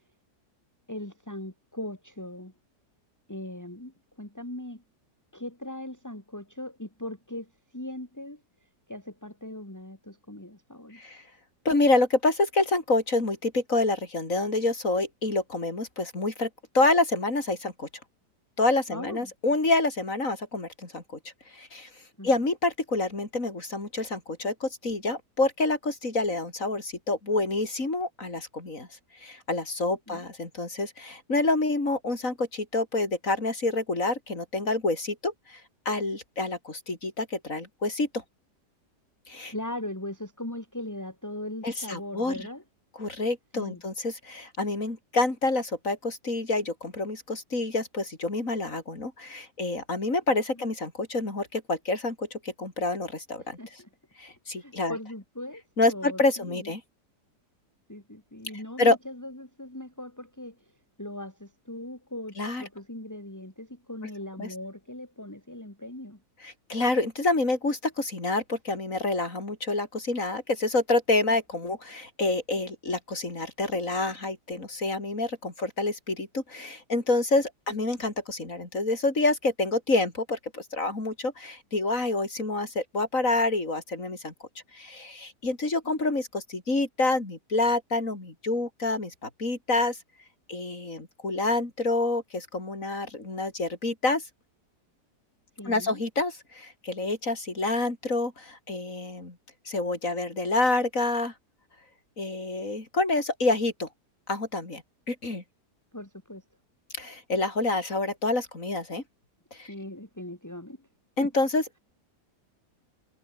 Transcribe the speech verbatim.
El sancocho. Em, cuéntame qué trae el sancocho y por qué sientes que hace parte de una de tus comidas favoritas. Pues mira, lo que pasa es que el sancocho es muy típico de la región de donde yo soy y lo comemos pues muy frecu todas las semanas hay sancocho. Todas las Oh, semanas, un día a la semana vas a comerte un sancocho. Y a mí particularmente me gusta mucho el sancocho de costilla porque la costilla le da un saborcito buenísimo a las comidas, a las ujú, sopas. Entonces, no es lo mismo un sancochito pues de carne así regular que no tenga el huesito al, a la costillita que trae el huesito. claro, el hueso es como el que le da todo el El sabor, sabor, ¿verdad? correcto. Sí. Entonces, a mí me encanta la sopa de costilla y yo compro mis costillas, pues, y yo misma la hago, ¿no? Eh, a mí me parece que mi sancocho es mejor que cualquier sancocho que he comprado en los restaurantes. Sí, la Por verdad. No es por supuesto, presumir, sí. ¿eh? Sí, sí, sí. No, Pero muchas veces es mejor porque lo haces tú con tus claro, propios ingredientes y con por el supuesto. amor que le pones y el empeño. Claro, entonces a mí me gusta cocinar porque a mí me relaja mucho la cocinada, que ese es otro tema de cómo eh, el- la cocinar te relaja y te, no sé, a mí me reconforta el espíritu. Entonces, a mí me encanta cocinar. Entonces, de esos días que tengo tiempo, porque pues trabajo mucho, digo, ay, hoy sí me voy a hacer, voy a parar y voy a hacerme mi sancocho. Y entonces yo compro mis costillitas, mi plátano, mi yuca, mis papitas, eh, culantro, que es como una- unas hierbitas, unas Sí. hojitas que le echas cilantro, em, cebolla verde larga, eh, con eso y ajito, ajo también. Por supuesto. El ajo le da sabor a todas las comidas, ¿eh? Sí, definitivamente. Entonces,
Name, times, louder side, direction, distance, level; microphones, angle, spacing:
voice 1, 0.9-2.5 3.3-4.8 5.3-8.4 8.9-11.2 18.9-19.3 22.2-22.5 30.1-30.2 39.5-42.6 43.5-43.8 50.5-50.7 53.4-53.9 54.5-56.7 57.9-60.7 61.0-66.2 77.7-77.9 85.8-85.9 95.6-96.0 105.9-106.4 109.6-110.9 111.2-111.3, left 1 dB, 10° left, 3.7 m, -39 dB
voice 2, 11.7-16.5 16.7-17.9 18.6-21.0 21.5-21.9 22.2-28.9 29.2-35.6 35.9-38.2 39.3-39.5 41.6-42.3 43.0-53.6 54.2-55.0 55.8-56.8 58.8-59.0 62.4-62.6 64.4-64.5 66.4-84.3 84.7-90.0 90.5-94.2 95.7-99.4 99.7-101.3 102.2-103.9 104.3-105.4 106.9-109.0 109.5-109.7 111.2-111.8, left 2 dB, 50° left, 5.2 m, -27 dB
omnidirectional pair, 1.8 m